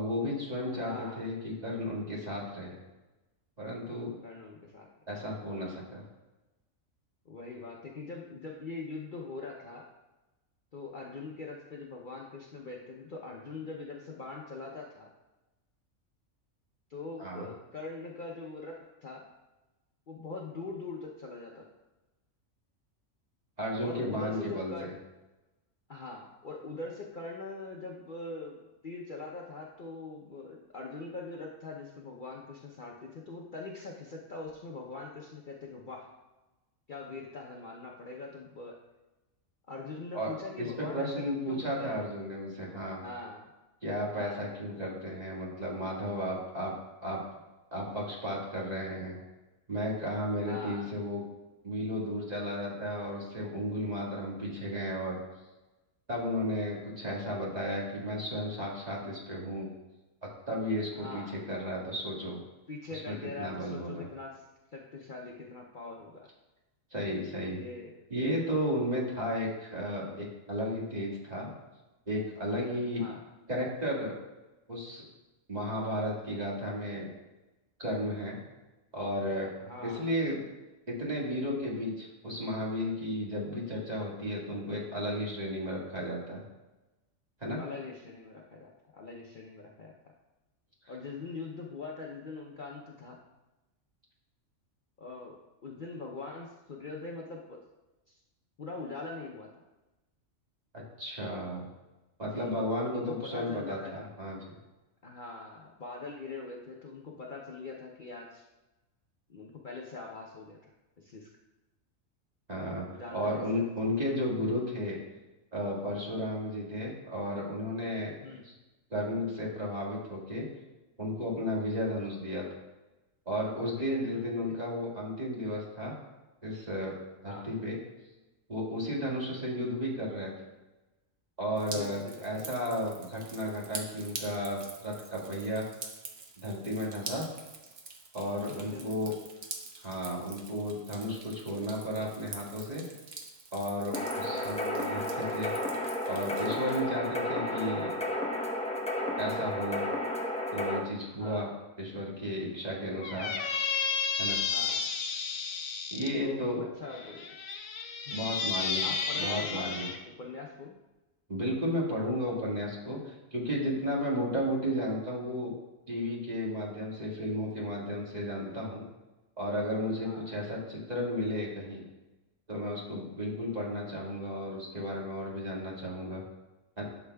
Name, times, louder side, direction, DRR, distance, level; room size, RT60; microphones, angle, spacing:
voice 1, 0.0-2.8 3.6-4.2 5.1-6.0 17.2-17.5 23.6-24.9 40.1-43.0 43.8-46.7 47.0-47.2 47.7-49.2 49.7-51.2 51.6-55.2 56.1-59.7 60.5-62.4 62.9-64.0 66.9-67.6 68.1-71.5 72.1-73.0 73.5-74.2 74.7-75.0 75.5-77.1 77.8-78.4 78.9-79.5 79.8-80.4 80.9-86.4 87.4-87.6 100.7-101.7 102.2-104.6 112.5-112.8 113.1-115.0 115.5-118.1 118.4-118.5 118.9-120.5 121.0-122.5 123.3-125.9 126.4-127.0 127.2-127.8 128.5-130.3 131.4-135.7 136.4-137.3 138.1-139.1 139.8-142.8 143.5-145.5 146.1-148.0 149.2-149.8 150.5-151.5 151.8-153.3 154.2-154.4 155.9-156.6 158.1-158.8 159.2-159.9 161.3-165.5 165.9-168.8 169.4-171.8 172.5-176.2 176.8-176.9, equal, 30° right, -4 dB, 1.8 m, -33 dB
voice 2, 0.7-1.3 4.2-4.9 7.3-9.9 10.7-15.1 16.9-19.3 20.1-21.7 23.8-24.9 25.9-36.1 36.9-38.7 39.7-42.0 43.0-43.5 44.1-44.5 50.4-50.9 60.9-61.4 62.7-64.4 64.7-66.3 67.5-68.0 72.9-73.2 79.6-80.1 87.6-89.9 90.9-93.2 95.0-95.4 95.6-97.6 98.1-98.2 98.6-99.5 102.3-102.6 102.9-103.9 105.0-108.5 109.3-110.6 111.0-111.3 112.9-113.6 118.2-118.4 123.7-124.6 127.2-127.5 131.7-132.5 138.5-139.2 144.2-144.6 147.0-147.4 151.1-151.5 152.9-153.1 153.3-153.4 154.5-154.9 156.1-157.2 158.1-158.3 158.8-159.8 160.2-160.8 170.0-170.3, left 3 dB, 45° left, -2 dB, 0.7 m, -42 dB
Drip, 131.6-146.8, right 4 dB, 55° right, 1.0 m, -46 dB
sound 1, 143.9-150.8, left 1 dB, 10° left, 0.5 m, -32 dB
Squeak, 153.0-156.1 156.9-160.0, left 5 dB, 85° left, 1.2 m, -32 dB
11.5 x 7.0 x 2.2 m, 1.1 s
omnidirectional pair, 1.4 m